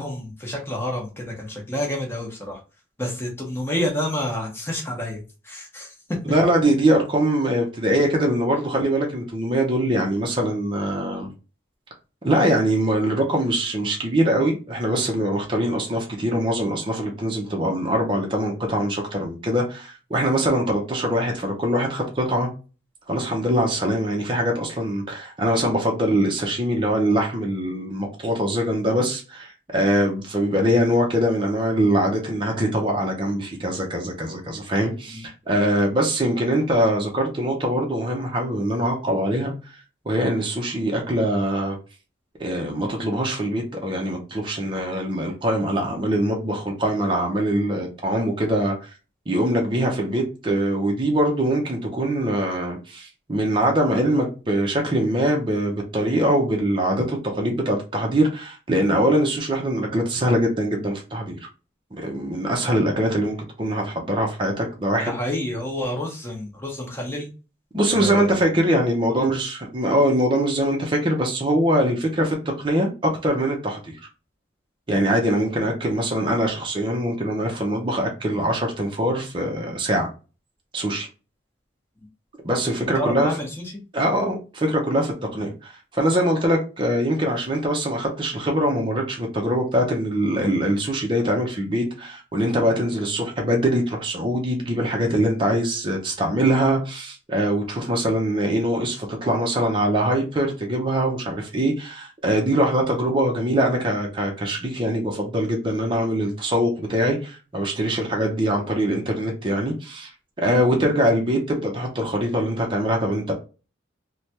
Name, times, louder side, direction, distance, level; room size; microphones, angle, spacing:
voice 1, 0.0-2.6 3.0-6.2 35.1-35.2 35.7-35.8 65.0-67.3 67.9-68.3 69.2-69.3 82.9-83.7 110.8-110.9, left 1 dB, 10° left, 0.8 m, -29 dB
voice 2, 6.3-11.3 12.2-22.5 23.1-41.8 42.4-48.9 49.3-61.5 62.0-65.1 67.7-74.0 74.9-80.1 80.7-81.1 82.4-83.3 83.9-110.1 110.4-113.3, right 1 dB, 25° right, 0.6 m, -23 dB
3.2 x 2.2 x 2.8 m
head